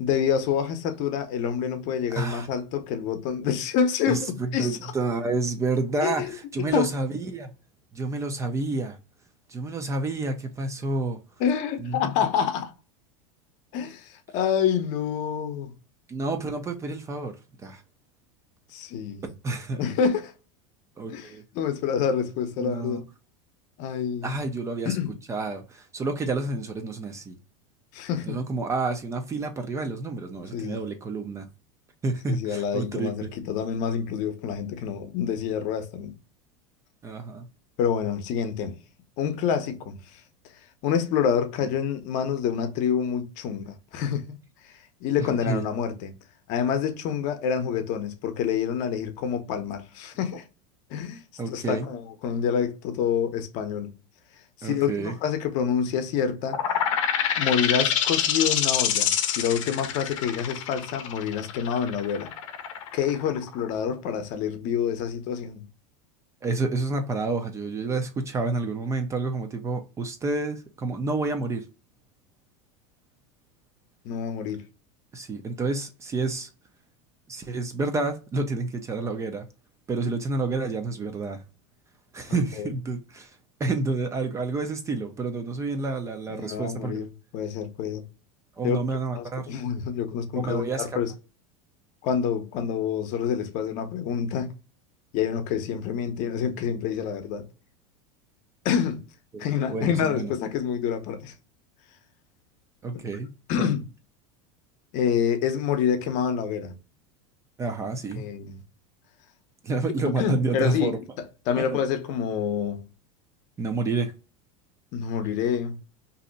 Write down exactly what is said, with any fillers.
Debido a su baja estatura, el hombre no puede llegar más Ah, alto que el botón de su es piso. verdad, es verdad. Yo me lo sabía, yo me lo sabía, yo me lo sabía. ¿Qué pasó? No, Ay, no. no, pero no puede pedir el favor. Ah, Sí. ok. No me esperas esa respuesta, la verdad. No. Ay. Ay, yo lo había escuchado. Solo que ya los sensores no son así. No son como, ah, sí, una fila para arriba de los números. No, eso tiene Sí, doble columna. sí, sí, al O ladito, más triple. cerquita, también más inclusivo con la gente que no decide ruedas también. Ajá. Pero bueno, el siguiente. Un clásico. Un explorador cayó en manos de una tribu muy chunga y le Ok. condenaron a muerte. Además de chunga, eran juguetones porque le dieron a elegir cómo palmar. Esto Ok. está como con un dialecto todo español. Si la Ok. última frase que pronuncias es cierta, morirás cocido en una olla. Si la última frase que digas es falsa, morirás quemado en la hoguera. ¿Qué dijo el explorador para salir vivo de esa situación? Eso, eso es una paradoja. Yo, yo lo escuchaba en algún momento, algo como tipo, ustedes, como, no voy a morir. No va a morir. Sí, entonces, si es, si es verdad, lo tienen que echar a la hoguera. Pero si lo echan a la hoguera, ya no es verdad. Ok. Entonces, entonces, algo, algo de ese estilo. Pero no, no sé bien la, la, la No, no va a respuesta porque morir. Puede ser, puede ser. o Yo, no me yo van a conozco, matar yo conozco un o me caso voy a similar, pero escapar. es cuando, cuando solo se les puede hacer una pregunta y hay uno que siempre miente y uno que siempre dice la verdad. Hay una, hay Bueno, una sí, bueno. respuesta que es muy dura para eso. Ok. Eh, es moriré quemado en la hoguera. Ajá, sí. Eh, Lo, lo matan de pero otra sí, forma. ta- también lo puede hacer como No moriré. no moriré.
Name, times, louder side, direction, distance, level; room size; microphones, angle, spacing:
voice 1, 0.0-4.3 4.5-4.9 6.0-6.3 6.7-6.9 11.4-12.7 13.7-15.7 18.7-19.3 19.8-20.3 21.1-23.0 23.8-24.3 24.8-25.1 27.9-28.4 30.5-30.9 32.3-36.1 37.8-38.8 39.2-40.2 40.8-44.3 44.6-44.7 45.0-46.1 46.5-50.4 50.9-54.0 54.6-56.6 57.4-62.3 62.9-65.6 74.0-74.6 82.3-82.7 86.3-88.0 88.6-88.8 89.2-91.1 92.0-94.5 95.1-97.5 98.6-99.0 99.4-101.3 103.5-103.8 104.9-106.7 108.2-108.6 110.2-110.9 111.5-112.9 114.9-115.8, left 7 dB, 50° left, 0.7 m, -27 dB
voice 2, 2.1-2.5 4.1-7.5 7.9-9.0 9.5-11.2 11.8-12.2 16.1-17.4 17.6-17.8 19.4-19.8 21.0-21.4 22.6-23.0 24.2-25.0 25.3-27.4 28.3-31.5 32.0-33.3 37.0-37.4 45.2-45.6 51.4-51.9 54.6-55.1 66.4-71.7 75.1-76.5 77.3-79.5 79.9-81.4 82.1-87.1 88.6-89.5 90.4-90.8 99.3-100.3 102.8-103.3 103.6-103.7 107.6-108.2 109.6-111.0 111.6-111.7 113.6-114.1, right 3 dB, 20° right, 0.4 m, -29 dB
sound 1, 56.5-63.8, left 9 dB, 85° left, 0.6 m, -26 dB
2.7 x 2.0 x 3.8 m
supercardioid pair, 135°, 16 cm